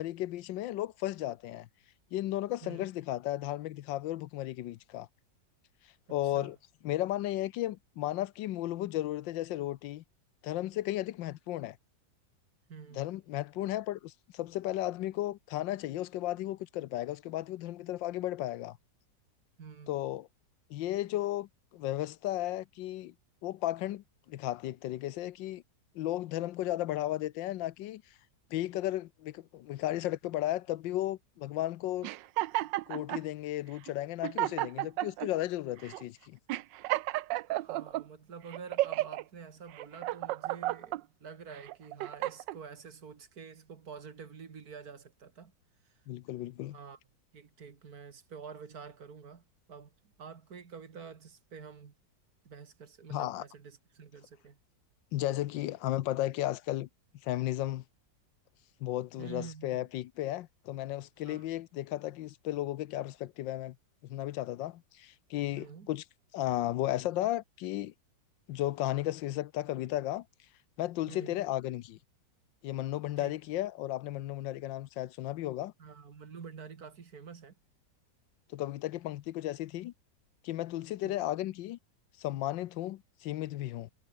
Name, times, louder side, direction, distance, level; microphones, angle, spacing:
voice 1, 0.0-1.7 2.1-5.1 6.1-6.6 6.8-10.0 10.4-11.8 12.9-18.8 19.9-20.3 20.7-23.1 23.4-25.6 25.9-28.0 28.5-32.1 32.9-36.4 46.1-46.8 53.1-53.4 55.1-56.9 57.2-57.8 58.8-63.8 64.0-66.0 66.3-67.9 68.5-70.2 70.8-72.0 72.6-75.7 78.5-79.9 80.4-81.8 82.2-83.9, left 14 dB, 85° left, 1.4 m, -34 dB
voice 2, 12.7-13.0 19.6-19.9 37.5-45.5 46.7-47.0 47.3-49.4 49.7-49.9 50.2-52.0 52.4-54.6 59.2-59.9 61.2-61.5 65.5-65.9 71.1-71.4 73.2-73.4 75.8-77.5 81.0-81.2, right 6 dB, 55° right, 2.2 m, -48 dB
sound 1, 32.0-33.2 33.9-34.0 34.2-35.3 35.9-36.0 36.5-38.0 38.5-39.2 39.7-41.0 41.6-42.6, right 16 dB, 80° right, 1.3 m, -32 dB
omnidirectional pair, 2.0 m